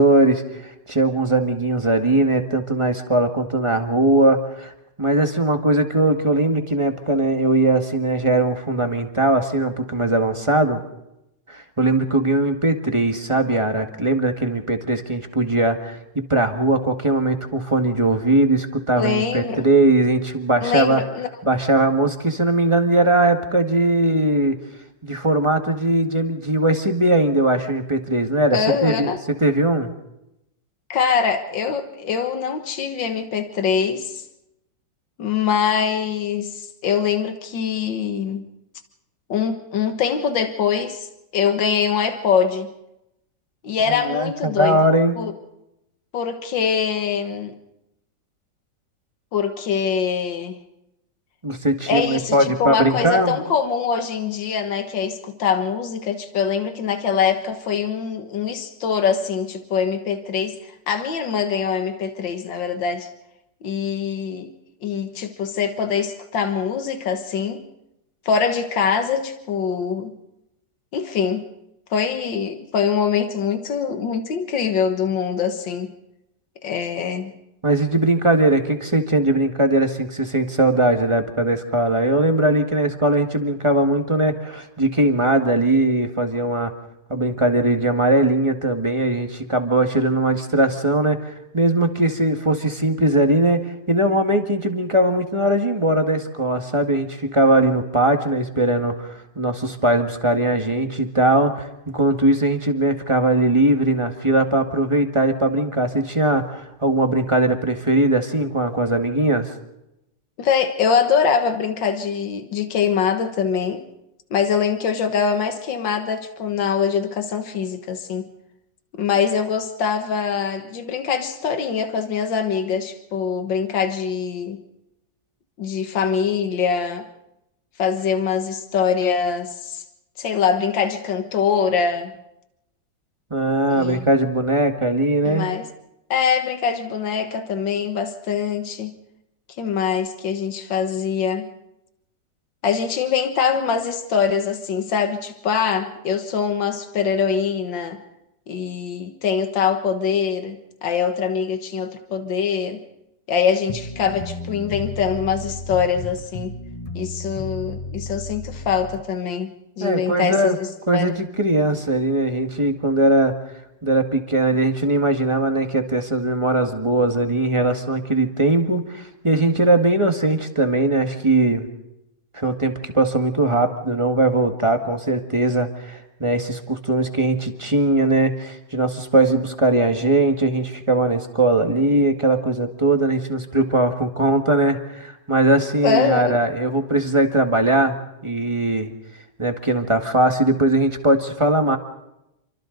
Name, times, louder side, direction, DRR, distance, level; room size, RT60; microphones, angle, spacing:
voice 1, 0.0-4.7 5.0-10.8 11.5-21.0 21.4-24.6 25.0-29.1 29.4-29.9 43.9-45.1 51.4-53.4 77.6-86.7 87.1-109.5 133.3-135.5 159.8-160.6 160.9-163.3 163.8-171.7 172.3-187.9 188.2-188.9 189.4-191.8, right 2 dB, 15° right, 5 dB, 1.7 m, -20 dB
voice 2, 19.0-19.6 20.6-21.3 28.5-29.2 30.9-34.2 35.2-38.5 39.3-41.1 41.3-42.7 43.6-44.8 45.2-45.3 46.1-47.6 49.3-50.6 51.9-60.6 60.9-63.1 63.6-64.5 64.8-67.7 68.3-70.1 70.9-71.5 71.9-75.9 76.6-77.4 110.4-113.9 114.3-118.3 118.9-124.6 125.6-127.1 127.8-129.8 130.2-132.1 133.7-134.1 135.2-135.7 136.1-138.9 139.6-141.5 142.6-148.0 148.5-152.8 153.3-156.6 156.9-161.1 185.8-186.4, left 7 dB, 85° left, 7 dB, 2.1 m, -23 dB
sound 1, 153.7-159.0, left 3 dB, 25° left, 0.9 m, -33 dB
29.0 x 24.5 x 3.9 m, 0.86 s
omnidirectional pair, 2.0 m